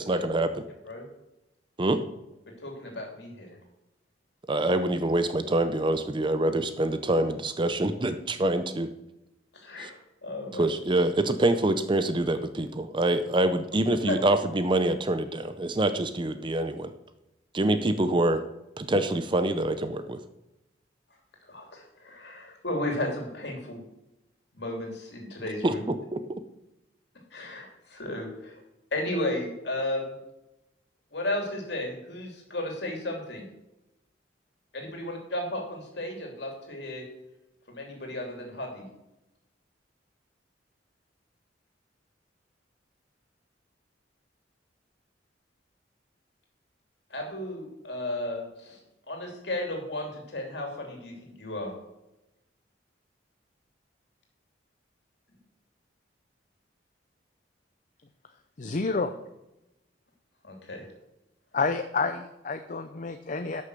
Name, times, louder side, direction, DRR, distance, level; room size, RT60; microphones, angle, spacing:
voice 1, 0.1-0.6 1.8-2.0 4.5-8.9 9.8-9.9 10.5-16.9 17.5-18.4 18.8-20.2 25.6-25.7 26.1-26.2, right 1 dB, 25° right, 10 dB, 0.6 m, -25 dB
voice 2, 2.6-3.5 9.5-10.0 10.2-10.7 14.1-14.2 21.5-23.8 24.5-25.8 27.3-28.6 28.9-30.2 31.1-33.4 34.7-37.0 37.7-38.8 47.1-48.8 49.1-51.7 60.4-60.8, left 1 dB, 60° left, 1 dB, 3.0 m, -34 dB
voice 3, 58.6-59.1 61.5-63.6, left 4 dB, 45° left, 8 dB, 0.6 m, -29 dB
11.0 x 6.6 x 6.8 m, 0.92 s
head